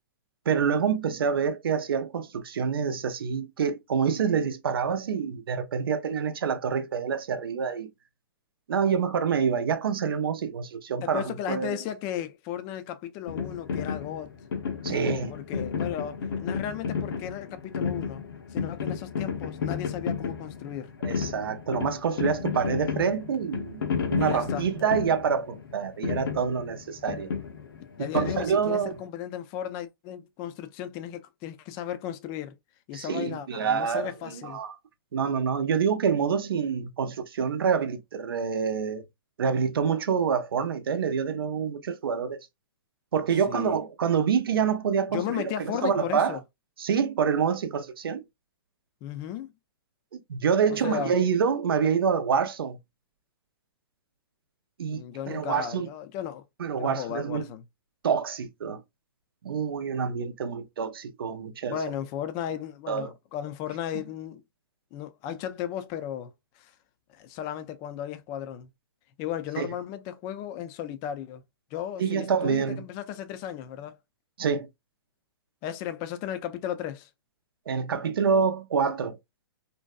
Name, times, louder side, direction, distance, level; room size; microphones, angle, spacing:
voice 1, 0.5-7.9 8.7-11.8 14.8-15.3 21.0-27.3 28.0-29.0 32.9-34.8 35.1-39.0 39.4-42.5 43.1-46.4 46.8-48.2 50.1-52.8 54.8-55.9 56.6-57.5 58.0-58.8 59.4-61.8 62.9-63.1 63.9-64.0 69.6-69.7 72.0-72.8 74.4-74.7 77.7-79.2, right 6 dB, 75° right, 0.5 m, -27 dB
voice 2, 11.0-14.3 14.9-18.2 18.5-20.9 24.2-24.7 28.0-32.5 32.9-34.6 43.5-43.8 45.1-46.4 49.0-49.5 50.7-51.1 54.9-56.4 56.8-57.6 61.7-64.4 64.9-66.3 66.6-66.7 67.1-68.7 69.2-71.4 71.7-74.0 75.6-77.1, left 10 dB, 30° left, 0.3 m, -35 dB
sound 1, 13.3-29.0, left 6 dB, 70° left, 0.7 m, -32 dB
2.6 x 2.2 x 2.3 m
hypercardioid pair, 130°, 12 cm